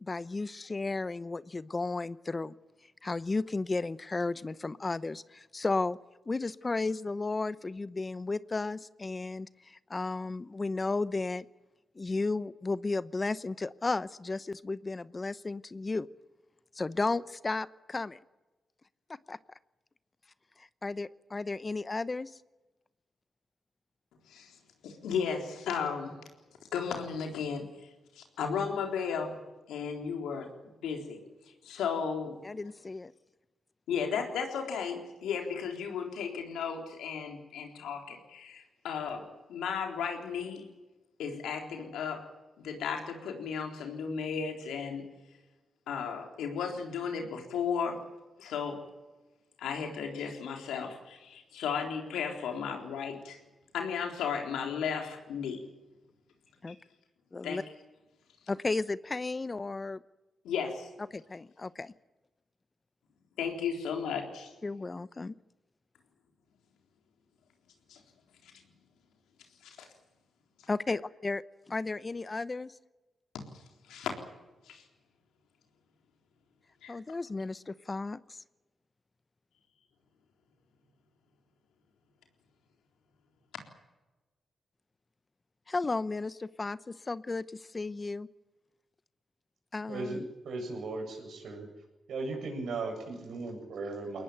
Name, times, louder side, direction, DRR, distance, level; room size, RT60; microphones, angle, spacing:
voice 1, 0.0-2.5 3.0-6.0 6.3-11.5 12.0-16.1 16.7-18.2 19.3-19.4 20.6-22.3 32.4-33.1 56.6-56.8 57.3-57.6 58.5-60.0 61.1-61.9 64.6-65.3 70.7-71.4 71.7-72.7 76.9-78.4 85.7-88.3 89.7-90.3, left 3 dB, 35° left, 16 dB, 0.9 m, -34 dB
voice 2, 24.8-26.1 26.7-27.7 28.2-29.4 29.7-30.5 30.8-31.2 31.6-32.4 33.9-40.7 41.2-42.3 42.6-45.0 45.9-48.0 48.4-48.8 49.6-53.4 53.7-55.6 57.4-57.6 60.4-60.9 63.4-64.5 67.9-68.0 68.4-68.5 69.6-69.9 73.3-73.5 73.9-74.1 74.7-74.8 76.8-77.0, left 6 dB, 90° left, 3 dB, 3.9 m, -34 dB
voice 3, 89.9-91.7 92.1-94.2, right 3 dB, 75° right, 3 dB, 7.6 m, -37 dB
22.5 x 18.5 x 9.3 m, 1.1 s
cardioid pair, 60°, 0 cm